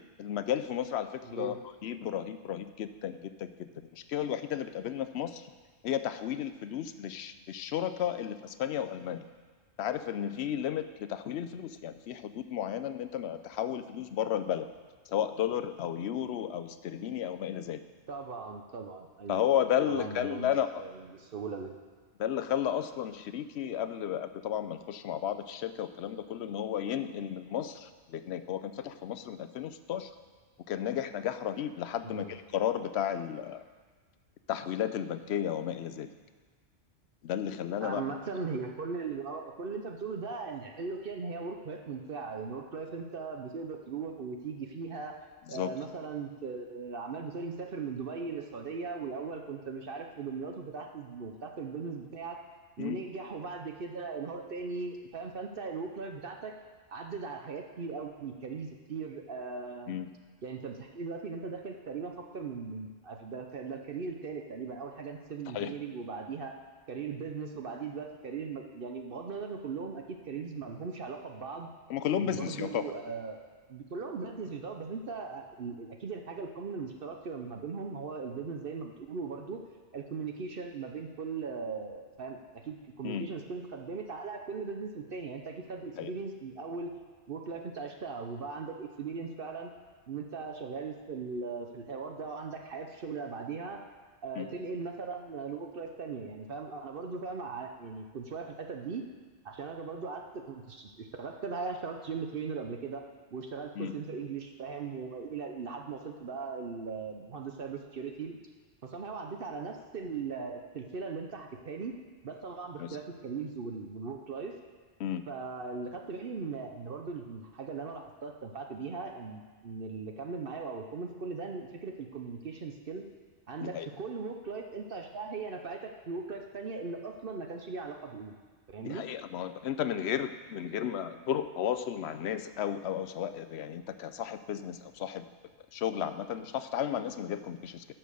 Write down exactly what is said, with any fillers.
المجال في مصر على فكره رهيب رهيب رهيب جدا جدا جدا. المشكله الوحيده اللي بتقابلنا في مصر هي تحويل الفلوس للشركاء اللي في اسبانيا والمانيا. انت عارف ان في ليميت لتحويل الفلوس، يعني في حدود معينه ان انت ما تحول فلوس بره البلد سواء دولار او يورو او استرليني او ما الى ذلك. طبعا طبعا فهو ده اللي خلى انا بالسهوله دي، ده اللي خلى اصلا شريكي قبل قبل طبعا ما نخش مع بعض في الشركه والكلام ده كله ان هو ينقل من مصر لهناك. هو كان فاتح في مصر من ألفين وستاشر وكان ناجح نجاح رهيب لحد ما جه القرار بتاع التحويلات البنكيه وما الى ذلك. ده اللي خلانا بقى عامة هي كل اللي كل اللي انت بتقوله ده حلو كده ان هي ورك لايف ممتعه، يعني ورك لايف انت بتقدر تروح وتيجي فيها. آه مثلا عمال بتقولي مسافر من دبي للسعوديه، والاول كنت مش عارف في دمياط وفتحت وفتحت البيزنس بتاعك ونجح، وبعد كده انهار تاني، فاهم؟ فانت الورك لايف بتاعتك عدد على حاجات كتير قوي، كاريز كتير. آه يعني انت بتحكي لي دلوقتي ان انت داخل تقريبا في اكتر من ده ده الكارير الثالث تقريبا. اول حاجه انت سيفل انجينيرنج وبعديها كارير بيزنس وبعدين دلوقتي كارير، يعني بغض النظر كلهم اكيد كاريرز ما لهمش علاقه ببعض، هم كلهم بيزنس يعتبر. آه كلهم بيزنس يعتبر، بس انت اكيد الحاجه الكومن المشتركه ما بينهم هو البيزنس زي ما بتقولوا، وبرده الكوميونيكيشن ما بين كل فاهم. اكيد الكوميونيكيشن سكيلز خدمت على كل بيزنس والتاني، يعني انت اكيد خدت اكسبيرينس من اول ورك لايف انت عشتها، وبقى عندك اكسبيرينس فعلا ان انت شغال في في الحوار ده، وعندك حياه في الشغل بعديها آه تنقل مثلا لورك لايف ثانيه، يعني فاهم. انا برضو فاهم يعني كنت شويه في الحته دي عشان انا برضو قعدت كنت اشتغلت بقى، اشتغلت جيم ترينر قبل كده، واشتغلت كول سنتر انجلش فاهم، والى لحد ما وصلت بقى المهندس سايبر سكيورتي. فصراحه عديت على نفس السلسله اللي انت حكيتها لي، بس طبعا باختلاف الكاريرز والورك لايف. فاللي خدت بالي ان برضه الحاجه اللي انا لاحظتها استنفعت بيها ان اللي كمل معايا او الكومنت في كل ده فكره الكوميونيكيشن سكيل عندك في كل ورك لايف انت عشتها، هي نفعتك في ورك لايف ثانيه اللي اصلا ما كانش ليها علاقه بيها. دي حقيقه. ما هو انت من غير من غير ما طرق تواصل مع الناس او او او سواء يعني انت كصاحب بزنس او صاحب شغل عامه مش هتعرف تتعامل مع الناس من غير كوميونيكيشن سكيل.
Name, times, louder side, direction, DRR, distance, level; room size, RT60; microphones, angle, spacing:
voice 1, 0.2-1.5 1.8-5.5 5.8-9.2 9.8-14.7 15.1-17.8 19.3-20.7 22.2-30.1 30.7-33.6 34.5-36.1 37.2-38.0 45.5-45.7 52.8-53.0 59.9-60.1 65.5-65.7 71.9-72.8 83.0-83.3 86.0-86.1 94.4-94.5 103.8-104.0 112.8-113.0 115.0-115.2 123.6-123.9 128.8-135.2 135.7-137.8, left 10 dB, 70° left, 11 dB, 0.8 m, -33 dB
voice 2, 1.3-1.6 18.1-21.7 32.0-32.4 37.8-45.2 45.5-52.4 52.8-56.5 56.9-60.0 60.4-66.5 66.9-71.7 72.2-73.4 73.7-79.6 79.9-86.9 87.3-89.7 90.1-93.8 94.2-99.0 99.4-103.0 103.3-108.4 108.8-111.9 112.2-114.6 115.3-123.0 123.5-128.4 128.7-129.0, right 4 dB, 55° right, 3 dB, 0.9 m, -39 dB
11.5 x 5.9 x 6.9 m, 1.4 s
omnidirectional pair, 1.2 m